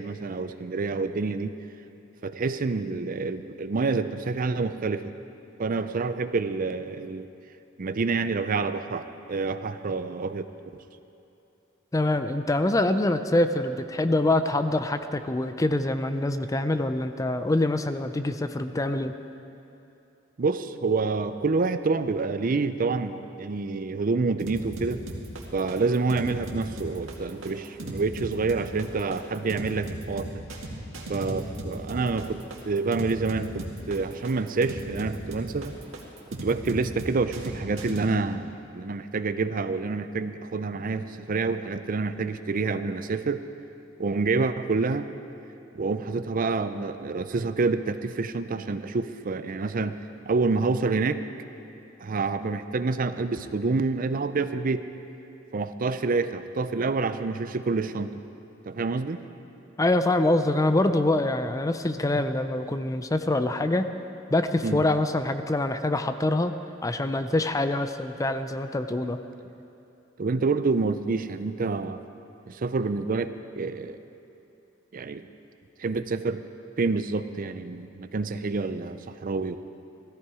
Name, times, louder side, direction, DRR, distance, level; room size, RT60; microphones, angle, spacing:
voice 1, 0.0-1.6 2.2-5.1 5.6-7.3 7.8-10.5 20.4-25.0 25.5-30.4 31.1-35.8 36.3-43.4 44.0-45.1 45.8-50.0 50.3-51.2 52.0-54.9 55.5-58.2 58.7-59.2 64.6-64.8 70.2-72.0 72.5-74.0 74.9-75.2 75.8-76.4 76.8-79.6, right 4 dB, 45° right, 11 dB, 0.5 m, -27 dB
voice 2, 11.9-19.1 59.8-63.9 64.3-66.5 66.8-69.2, left 2 dB, 15° left, 9 dB, 0.5 m, -25 dB
sound 1, 24.4-38.0, right 1 dB, 85° right, 2.1 m, -37 dB
17.0 x 14.0 x 4.9 m, 2.8 s
head